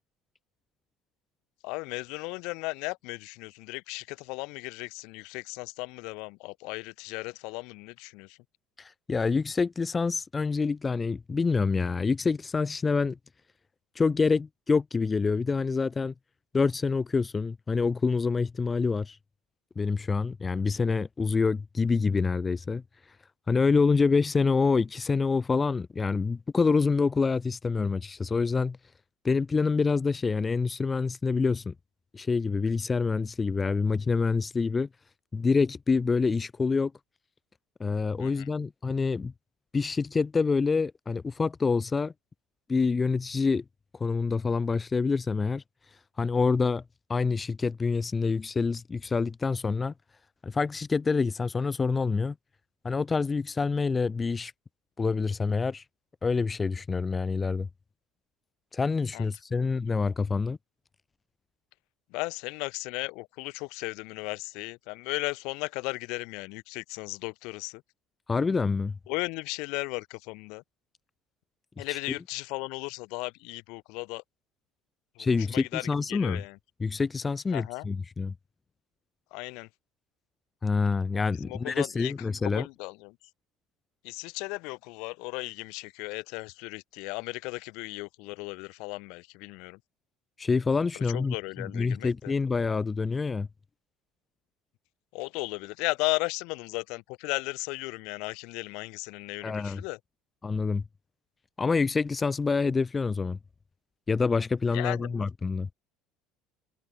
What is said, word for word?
Abi mezun olunca ne, ne yapmayı düşünüyorsun? Direkt bir şirkete falan mı gireceksin? Yüksek lisanstan mı devam? A- Ayrı ticaret falan mı? Ne düşünüyorsun? Ya yüksek lisans öncelikle hani bilmiyorum ya. Yüksek lisans işine ben çok gerek yok gibi geliyor. Bir de hani zaten dört sene okuyorsun. Hani okulun uzama ihtimali var. Benim şu an. Yani bir sene uzuyor gibi gibi neredeyse. Hani öyle olunca beş sene o, iki sene o falan. Yani bu kadar uzun bir okul hayatı istemiyorum açıkçası. O yüzden benim planım biraz da şey yani endüstri mühendisliğinde biliyorsun. Şey gibi bilgisayar mühendisliği gibi yani bir makine mühendisliği gibi. Direkt bir böyle iş kolu yok. Ee, Hı o hı. yüzden hani bir şirkette böyle hani ufak da olsa bir yönetici konumunda falan başlayabilirsem eğer hani orada aynı şirket bünyesinde yüksel, yükseldikten sonra hani farklı şirketlere de gitsen sonra sorun olmuyor. Hani o tarz bir yükselmeyle bir iş bulabilirsem eğer öyle bir şey düşünüyorum yani ileride. Sen ne düşünüyorsun? Mantıklı. Senin ne var kafanda? Ben senin aksine okulu çok sevdim, üniversiteyi. Ben böyle sonuna kadar giderim yani, yüksek lisansı, doktorası. Harbiden mi? O yönde bir şeyler var kafamda. Hele bir de Şey, yurt dışı falan olursa daha bir iyi bir okula da şey hoşuma yüksek gider gibi lisansı geliyor mı? yani. Yüksek lisansı mı yurt Aha, dışında düşünüyorsun? aynen. Ha, Bizim yani okuldan neresi iyi k- mesela? kabul de alıyormuş. İsviçre'de bir okul var. Oraya ilgimi çekiyor. E T H Zürich diye. Amerika'daki bir iyi okullar olabilir falan, belki bilmiyorum. Şey falan Tabii çok düşünüyorum. zor öyle yerlere Münih girmek de. Tekniğin bayağı adı dönüyor ya. O da olabilir. Ya daha araştırmadım zaten. Popülerleri sayıyorum yani. Hakim değilim hangisinin ne yönü Ha, güçlü de. anladım. Ama yüksek lisansı bayağı hedefliyorsun o zaman. Ya da başka planlar var Yani mı aklında?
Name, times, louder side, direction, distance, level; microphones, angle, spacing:
voice 1, 1.6-8.4 38.2-38.5 59.1-59.3 59.6-59.7 62.1-67.8 69.1-70.6 71.8-74.2 75.2-76.6 77.5-77.9 79.3-79.7 81.4-82.1 82.4-83.1 84.0-89.8 90.9-92.3 95.1-100.0 104.7-105.2, left 27 dB, 75° left, 1.5 m, -36 dB
voice 2, 8.8-13.2 14.0-16.1 16.5-19.2 19.8-22.8 23.5-28.8 29.2-31.7 32.1-34.9 35.3-36.9 37.8-39.3 39.7-42.1 42.7-43.6 43.9-45.6 46.2-46.8 47.1-49.9 50.4-52.3 52.8-54.5 55.0-55.8 56.2-57.7 58.7-60.6 68.3-69.0 71.8-72.0 75.2-76.4 76.8-78.3 80.6-82.7 90.4-93.5 99.4-99.8 100.4-100.8 101.6-103.4 104.1-105.7, left 4 dB, 15° left, 0.4 m, -26 dB
cardioid pair, 155°, 0 cm